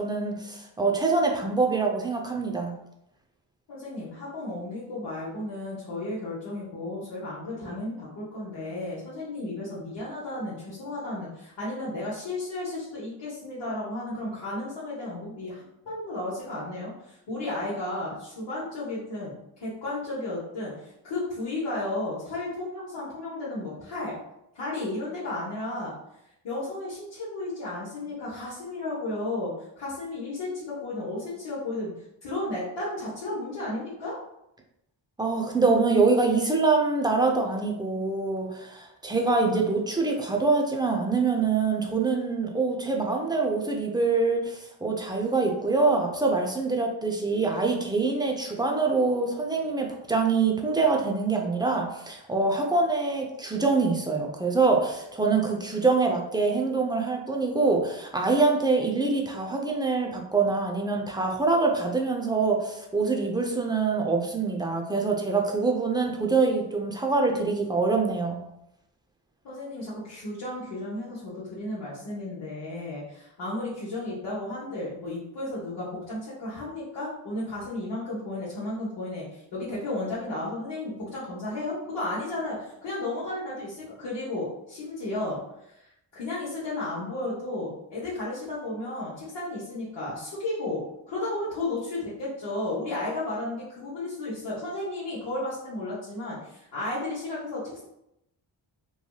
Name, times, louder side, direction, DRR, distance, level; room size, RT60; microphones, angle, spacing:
voice 1, 0.0-2.7 35.2-68.4, right 3 dB, 10° right, 1 dB, 0.5 m, -25 dB
voice 2, 3.7-19.3 19.6-24.2 24.5-25.9 26.4-31.9 32.2-34.1 69.4-85.4 85.7-90.8 91.1-97.8, left 2 dB, 60° left, -8 dB, 1.0 m, -33 dB
3.1 x 2.6 x 2.3 m, 0.82 s
cardioid pair, 60°, 47 cm